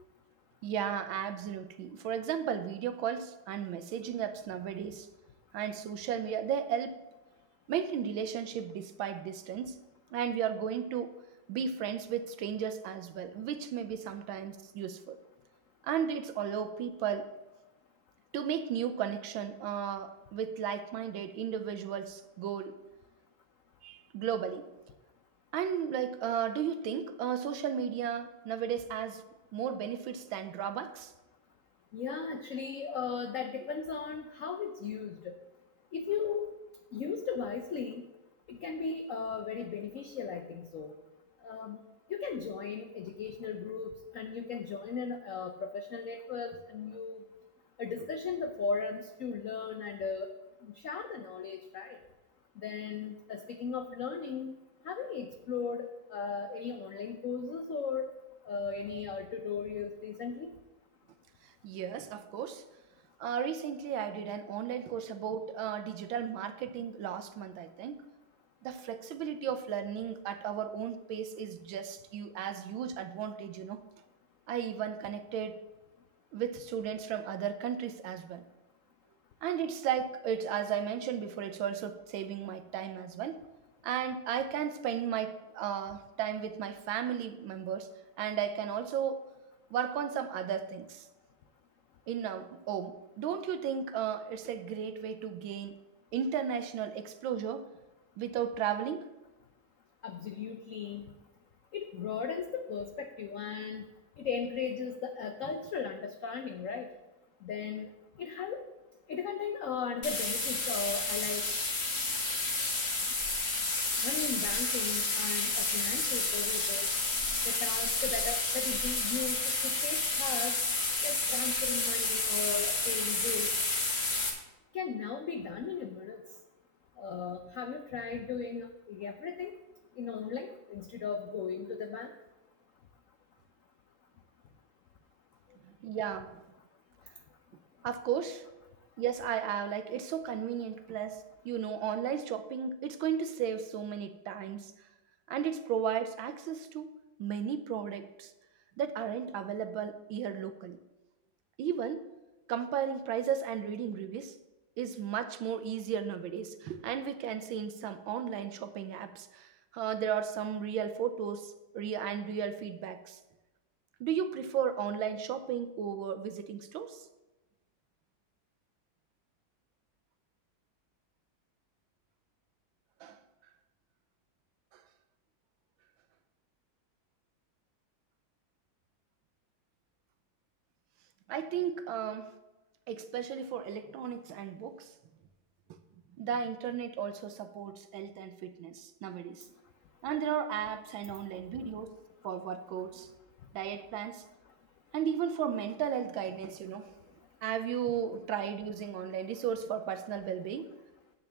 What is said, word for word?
Yeah, absolutely. For example, video calls and messaging apps nowadays and social media, they help maintain relationship despite distance, and we are going to be friends with strangers as well, which may be sometimes useful. And it's allow people to make new connection uh, with like-minded individuals goal globally. And like, uh, do you think uh, social media nowadays has more benefits than drawbacks? Yeah, actually, uh, that depends on how it's used. If you used wisely, it can be uh, very beneficial, I think so. Um, you can join educational groups and you can join in uh, professional networks and you uh, discuss in the forums to learn and uh, share the knowledge, right? Then, uh, speaking of learning, have you explored uh, any online courses or uh, any uh, tutorials recently? Yes, of course. Uh, recently, I did an online course about uh, digital marketing last month, I think. The flexibility of learning at our own pace is just you as huge advantage, you know. I even connected with students from other countries as well. And it's like it's as I mentioned before, it's also saving my time as well. And I can spend my uh, time with my family members, and I can also work on some other things in um, oh, don't you think uh, it's a great way to gain international exposure without traveling? Absolutely. It broadens the perspective and it encourages the uh, cultural understanding, right? Then it has it contains uh, another benefits uh, like running banking and uh, financial services. The task that, uh, that is being used to take tasks like transferring money or paying bills can now be done in a minutes. Uh, have you tried doing everything in online instead of going to the bank? Yeah, of course. Yes, I have. Like, it's so convenient. Plus, you know, online shopping, it's going to save so many times, and it provides access to many products that aren't available here locally. Even comparing prices and reading reviews is much more easier nowadays, and we can see in some online shopping apps uh, there are some real photos real and real feedbacks. Do you prefer online shopping over visiting stores? I think, um, especially for electronics and books, the internet also supports health and fitness nowadays. And there are apps and online videos for workouts, diet plans, and even for mental health guidance, you know. Have you tried using online resource for personal well-being?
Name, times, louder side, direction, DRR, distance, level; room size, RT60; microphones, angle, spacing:
voice 1, 0.6-5.1 5.5-7.0 7.7-9.8 10.1-11.1 11.5-15.2 15.8-17.3 18.3-22.8 23.8-24.7 25.5-29.2 29.5-31.1 58.9-59.0 61.6-62.6 63.2-68.0 68.6-73.8 74.5-75.6 76.3-78.4 79.4-83.4 83.8-87.9 88.2-89.2 89.7-91.0 92.1-95.7 96.1-97.7 98.2-99.0 135.6-136.4 137.8-138.4 139.0-144.7 145.3-146.9 147.2-148.3 148.8-150.8 151.6-152.0 152.5-154.4 154.8-163.2 164.0-167.0 173.0-173.2 181.3-182.3 182.9-184.9 186.2-189.5 190.0-191.9 192.2-193.1 193.5-194.2 194.9-196.9 197.4-200.7, right 8 dB, 90° right, 11 dB, 1.5 m, -35 dB
voice 2, 31.9-35.3 35.9-36.5 36.9-38.0 38.5-40.9 41.4-41.8 42.1-47.2 47.8-50.3 50.8-52.0 52.6-54.6 54.8-58.1 58.5-60.5 100.0-101.0 101.7-103.8 104.2-106.9 107.4-107.9 108.2-108.6 109.1-111.4 114.0-116.9 117.4-120.6 121.0-123.5 124.7-126.2 127.0-129.5 130.0-132.1, left 6 dB, 90° left, 6 dB, 0.7 m, -37 dB
sound 1, 110.0-124.3, left 3 dB, 35° left, 1.5 m, -31 dB
9.8 x 4.2 x 6.9 m, 1.0 s
omnidirectional pair, 2.1 m